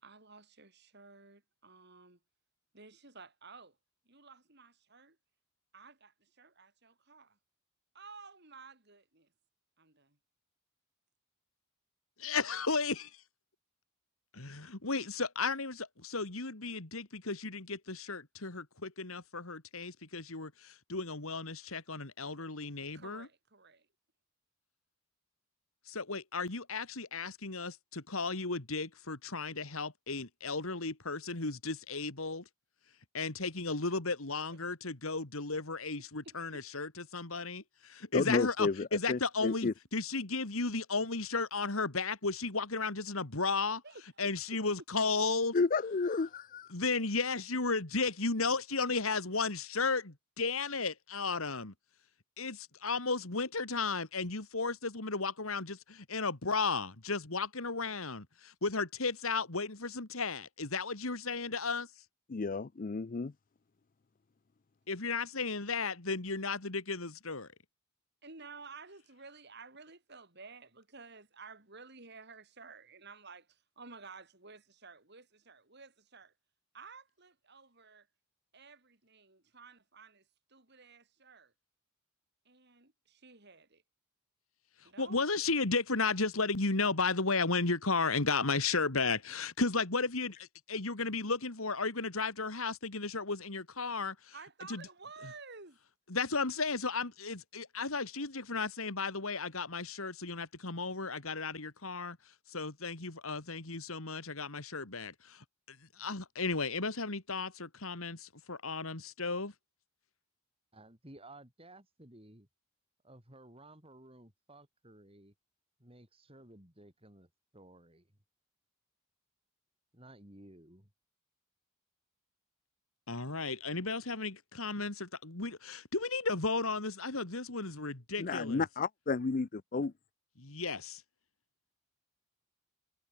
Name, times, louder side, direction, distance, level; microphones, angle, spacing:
voice 1, 0.0-2.2 2.7-3.8 4.1-5.2 5.7-7.4 7.9-9.3 9.8-10.2 22.9-23.9 36.2-36.6 43.8-44.6 68.2-76.3 76.7-78.1 78.5-81.5 82.5-83.8 84.8-85.2 94.3-95.8, right 4 dB, 50° right, 5.3 m, -53 dB
voice 2, 12.2-13.2 14.3-23.3 25.9-32.4 33.1-43.8 44.2-45.5 46.7-51.7 52.4-61.9 64.9-67.5 85.0-94.3 94.7-94.8 96.1-102.2 102.5-109.5 123.1-128.6 130.5-130.9, left 4 dB, 75° left, 2.5 m, -34 dB
voice 3, 38.1-39.7 45.5-46.7 62.3-63.3 128.2-129.5 129.7-129.9, left 4 dB, 40° left, 0.5 m, -31 dB
voice 4, 110.7-112.5 113.0-115.3 115.8-118.2 119.9-120.9, right 1 dB, 25° right, 6.0 m, -56 dB
head